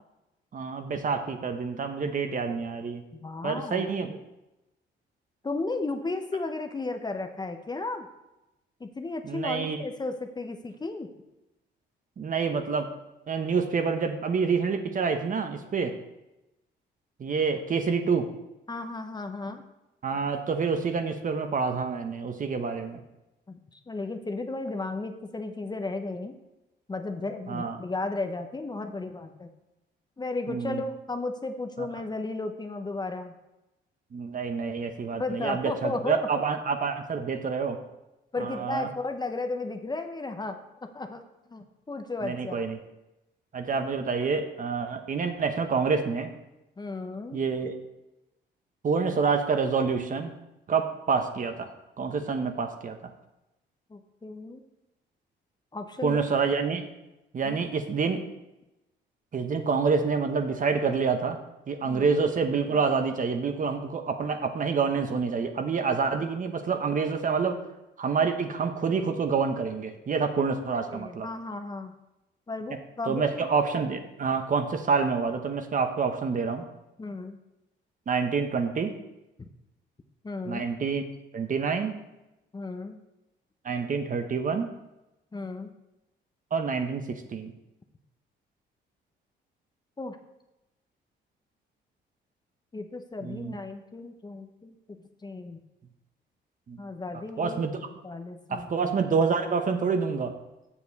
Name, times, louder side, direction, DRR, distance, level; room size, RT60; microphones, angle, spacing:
voice 1, 0.5-3.0 3.4-4.2 9.2-9.8 12.2-12.9 13.3-15.9 17.2-18.3 20.0-23.0 27.5-27.8 30.5-30.8 31.8-31.9 34.1-37.8 38.4-38.9 42.2-42.8 43.5-46.3 47.3-47.7 48.8-50.3 50.7-53.0 56.0-56.9 57.3-58.2 59.3-61.4 61.7-67.6 68.0-71.3 73.1-76.6 78.1-78.9 80.4-81.0 81.3-81.9 83.6-84.7 86.5-87.5 93.2-93.6 96.7-96.8 97.4-97.8 98.5-100.3, right 5 dB, 40° right, 7 dB, 0.9 m, -27 dB
voice 2, 3.1-3.9 5.4-8.1 8.8-11.1 18.7-19.6 23.5-26.3 26.9-29.5 30.2-33.3 35.2-36.3 38.3-41.2 41.5-42.6 46.8-47.4 53.9-54.6 55.7-56.2 57.4-57.7 61.8-62.1 70.9-71.9 72.5-73.6 77.0-77.4 80.2-80.7 82.5-83.0 85.3-85.7 90.0-90.2 92.7-95.6 96.8-97.7 98.0-98.7, left 3 dB, 20° left, 7 dB, 0.7 m, -34 dB
7.2 x 6.9 x 4.0 m, 0.96 s
cardioid pair, 90°, 20 cm